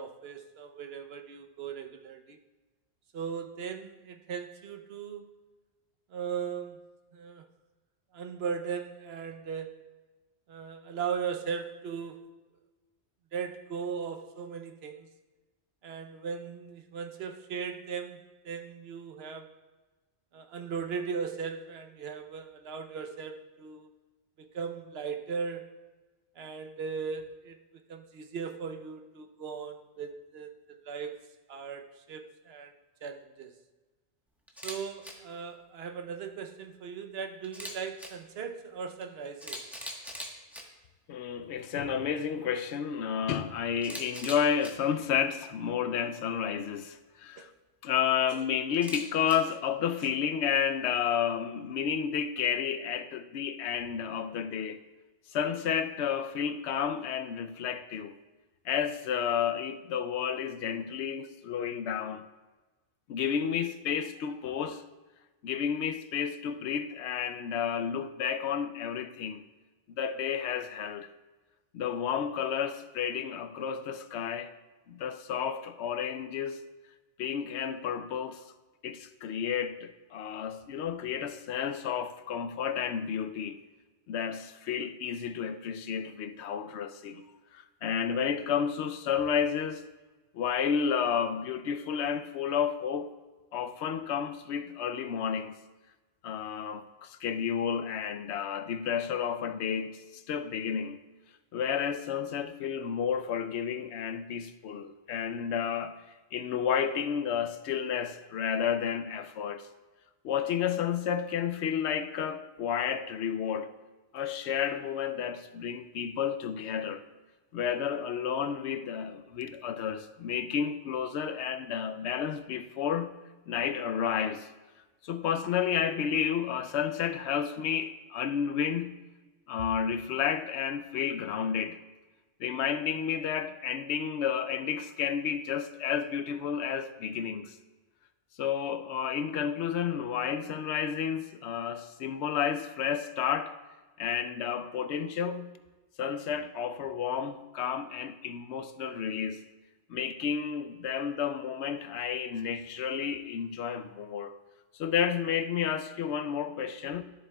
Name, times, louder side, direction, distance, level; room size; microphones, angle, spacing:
voice 1, 0.0-2.4 3.1-5.2 6.1-6.8 7.1-7.4 8.1-9.8 10.5-12.4 13.3-15.1 15.8-19.5 20.3-23.9 24.4-25.7 26.4-27.6 27.9-31.2 31.5-32.7 33.0-33.5 34.6-39.6 47.4-47.5, right 6 dB, 70° right, 0.9 m, -38 dB
Camera, 34.5-34.8 35.0-35.1 37.4-38.1 39.0-39.1 39.4-40.6 43.8-44.7 48.7-49.4, equal, ahead, 1.0 m, -40 dB
voice 2, 41.1-47.5 47.8-54.8 55.3-58.1 58.6-62.2 63.1-64.8 65.4-69.4 70.0-71.1 71.7-74.5 74.9-76.6 77.2-78.4 78.8-83.6 84.1-87.2 87.5-89.8 90.3-93.1 93.5-95.6 96.2-101.0 101.5-106.0 106.3-109.7 110.2-113.7 114.1-117.0 117.5-123.1 123.5-124.5 125.0-129.0 129.5-131.8 132.4-137.6 138.4-143.5 144.0-145.5 146.0-149.4 149.9-154.3 154.7-157.0, left 8 dB, 75° left, 0.8 m, -31 dB
13.0 x 7.6 x 2.2 m
omnidirectional pair, 1.2 m